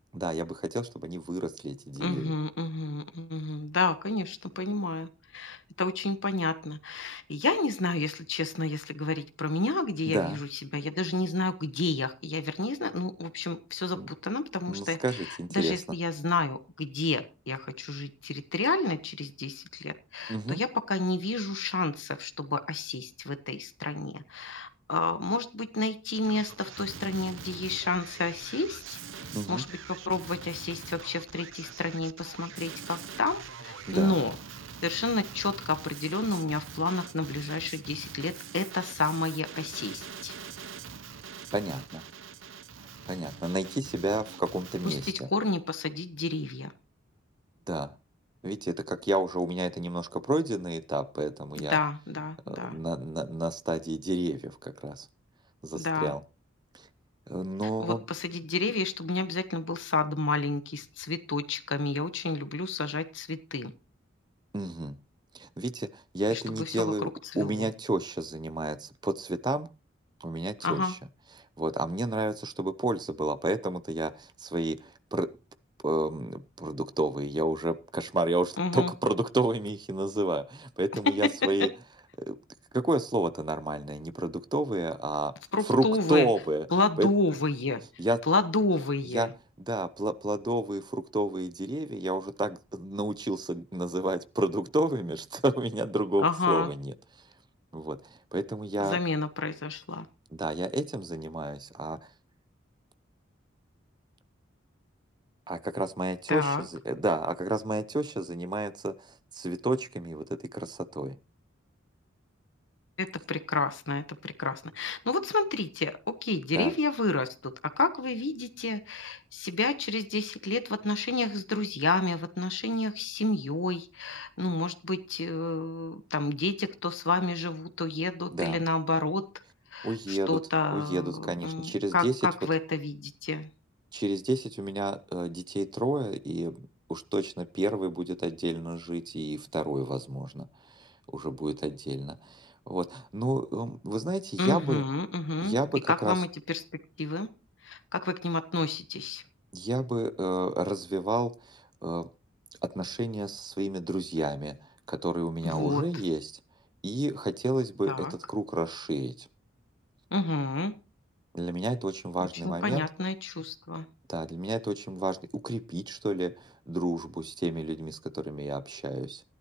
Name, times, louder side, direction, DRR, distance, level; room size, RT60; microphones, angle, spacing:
voice 1, 0.1-2.3 10.1-10.4 14.0-14.1 14.7-15.8 20.3-20.6 29.3-29.6 33.9-34.2 41.5-42.1 43.0-45.3 47.7-47.9 48.4-51.8 52.7-55.1 55.6-56.2 56.7-56.9 57.3-58.0 64.5-65.0 65.3-67.1 67.4-69.7 70.2-71.0 71.6-75.3 75.8-81.7 82.3-82.4 82.7-85.3 85.7-86.7 87.0-87.1 88.0-88.2 89.1-89.3 89.7-96.9 97.7-98.0 98.3-99.0 100.3-102.0 105.5-108.9 109.3-110.2 110.5-111.1 116.5-116.7 128.3-128.6 129.8-130.4 130.7-132.2 133.9-140.5 140.8-144.8 145.4-146.2 149.5-152.1 152.7-154.6 154.9-156.4 156.8-159.3 161.3-162.8 164.1-165.2 165.4-169.2, right 1 dB, 20° right, 14 dB, 0.6 m, -31 dB
voice 2, 2.0-14.0 14.2-29.0 29.5-29.8 30.0-34.3 34.8-40.4 44.8-46.7 51.6-52.8 55.7-56.1 57.8-63.7 66.3-67.7 70.6-70.9 78.6-78.9 81.2-81.3 85.5-86.3 86.7-87.8 88.3-89.3 96.2-96.7 98.8-100.1 106.3-106.7 113.0-129.2 129.7-133.5 144.4-145.6 145.9-146.6 147.0-147.3 147.6-149.2 155.4-155.8 157.9-158.1 160.1-160.7 162.4-163.8, left 3 dB, 70° left, 12 dB, 1.2 m, -30 dB
Male speech man speaking, 26.1-45.1, right 6 dB, 80° right, 0.7 m, -44 dB
15.5 x 11.5 x 3.0 m, 0.30 s
head